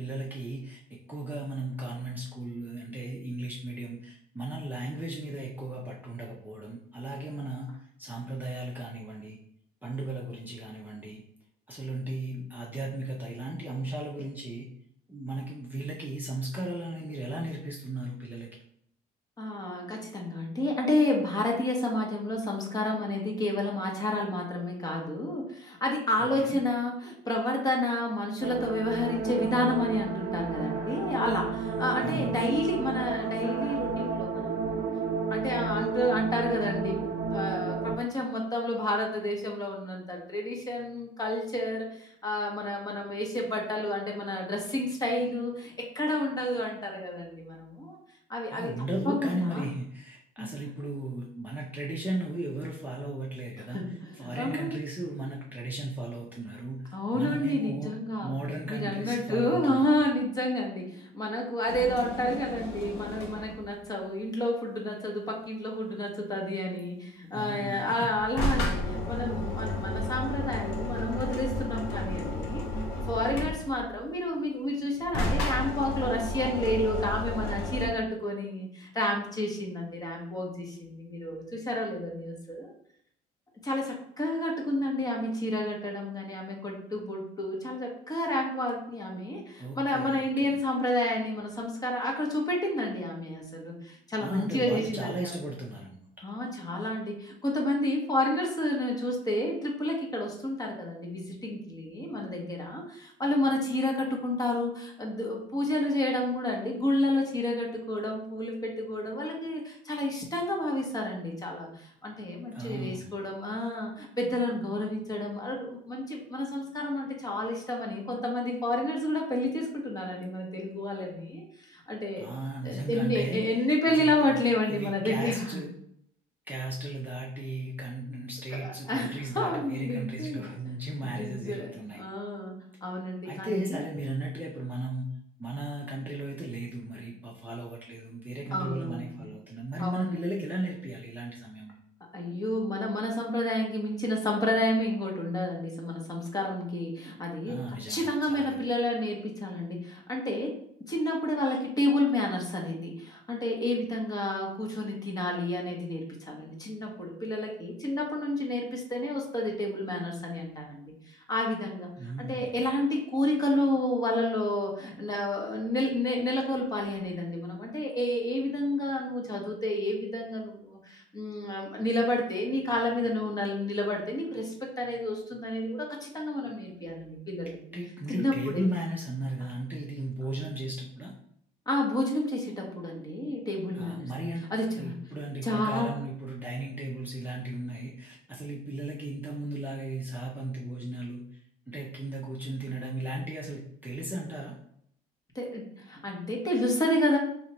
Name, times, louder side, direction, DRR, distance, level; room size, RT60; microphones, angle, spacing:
voice 1, 0.0-7.7 8.0-9.4 9.8-11.2 11.7-14.7 15.1-18.5 26.2-26.6 32.0-32.5 48.5-53.8 54.1-57.9 58.2-60.0 67.3-68.1 89.5-90.6 94.2-96.0 112.5-113.1 122.2-123.6 123.9-125.7 126.5-132.0 133.2-135.1 135.4-141.8 147.5-148.6 162.0-162.6 177.7-181.1 183.7-184.5 184.8-191.4 191.7-194.6, right 1 dB, 10° right, -4 dB, 0.6 m, -36 dB
voice 2, 19.4-34.8 35.3-48.0 48.3-48.7 49.1-49.6 50.4-50.5 53.7-54.7 56.9-58.3 58.7-72.6 73.1-82.7 83.6-95.3 96.2-122.3 122.6-125.6 128.5-130.5 131.0-131.7 131.9-133.8 138.5-139.3 139.8-140.2 142.1-147.6 147.9-150.5 150.9-177.6 178.1-178.6 181.7-184.1 184.5-185.0 185.4-186.0 195.3-197.2, left 1 dB, 20° left, 0 dB, 0.9 m, -30 dB
sound 1, 28.4-38.0, right 5 dB, 65° right, 0.5 m, -32 dB
sound 2, 29.0-34.2, left 8 dB, 65° left, 0.4 m, -47 dB
sound 3, 61.7-63.6 68.1-73.9 75.0-77.9, left 1 dB, 85° left, 0.8 m, -32 dB
2.9 x 2.4 x 4.2 m, 0.69 s
cardioid pair, 110°, 17 cm